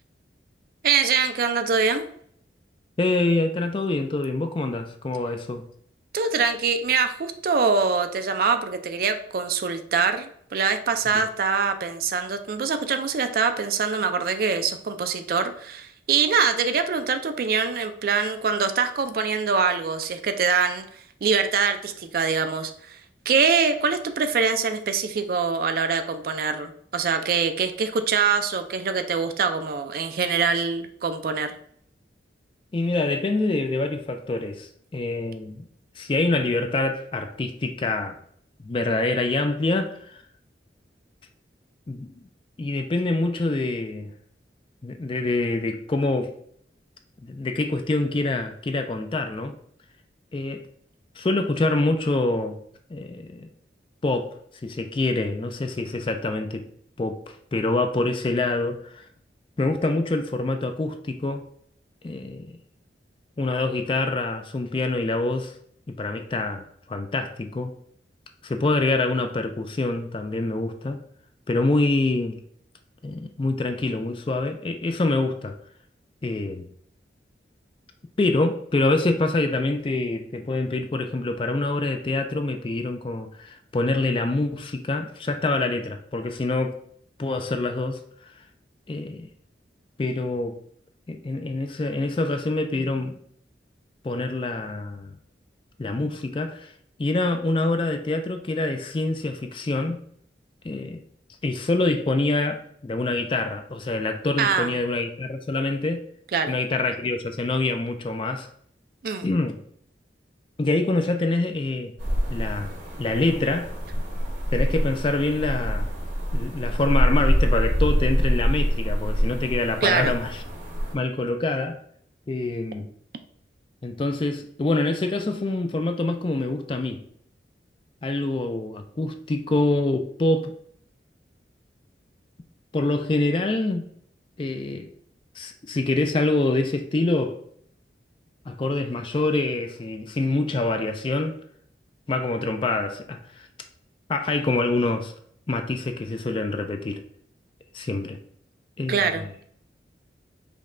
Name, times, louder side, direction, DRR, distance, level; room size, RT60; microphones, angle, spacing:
voice 1, 0.8-2.1 6.1-20.8 21.2-23.0 23.3-31.6 104.4-104.7 106.3-106.5 109.0-109.3 119.8-120.1 148.9-149.3, right 5 dB, 55° right, 9 dB, 0.4 m, -24 dB
voice 2, 3.0-5.6 11.1-11.2 32.7-35.7 36.0-38.2 38.6-40.2 41.9-42.2 42.6-44.1 44.8-46.3 47.2-49.5 50.3-50.6 51.2-52.6 52.9-53.5 54.0-54.3 54.6-56.7 57.0-59.0 59.6-61.4 62.0-62.6 63.4-65.5 65.9-67.8 68.4-71.0 71.5-72.4 73.0-75.5 76.2-76.7 78.2-86.8 87.2-88.0 88.9-89.3 90.0-90.6 91.1-93.2 94.0-95.2 95.8-96.7 97.0-100.0 100.6-101.0 101.4-106.0 106.5-108.5 109.2-109.6 110.6-111.9 112.3-112.7 113.0-113.7 114.5-115.9 116.3-120.4 120.9-121.8 122.3-122.9 123.8-127.0 128.0-130.5 132.7-133.9 134.4-134.9 135.4-137.4 138.5-141.4 142.1-143.5 144.1-145.1 145.5-147.0 147.7-148.2 148.8-149.3, left 2 dB, 30° left, 7 dB, 0.3 m, -25 dB
sound 1, 112.0-120.9, equal, 90° right, 1.3 m, -24 dB
5.2 x 2.2 x 3.7 m, 0.63 s
head